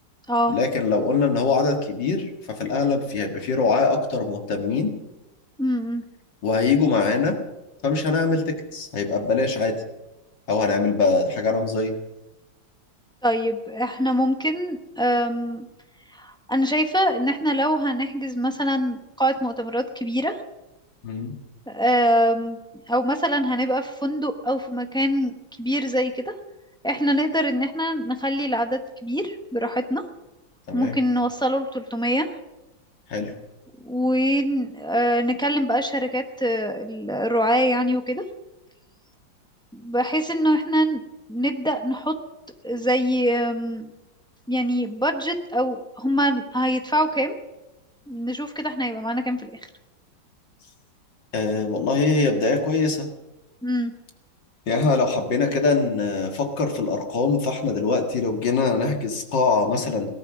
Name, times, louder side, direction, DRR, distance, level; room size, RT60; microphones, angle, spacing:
voice 1, 0.5-4.9 6.4-7.4 7.8-9.8 10.5-11.9 21.0-21.3 30.7-31.0 33.1-33.3 51.3-53.1 54.7-60.1, left 4 dB, 65° left, 3 dB, 2.6 m, -23 dB
voice 2, 5.6-6.0 13.2-15.7 16.1-20.4 21.7-22.6 22.9-26.3 26.8-30.0 30.7-32.3 33.8-38.2 39.7-41.0 41.3-42.1 42.6-43.9 44.5-47.4 48.1-49.6 53.6-53.9, equal, 5° left, 5 dB, 0.7 m, -24 dB
18.5 x 12.5 x 6.2 m, 1.0 s
omnidirectional pair, 2.1 m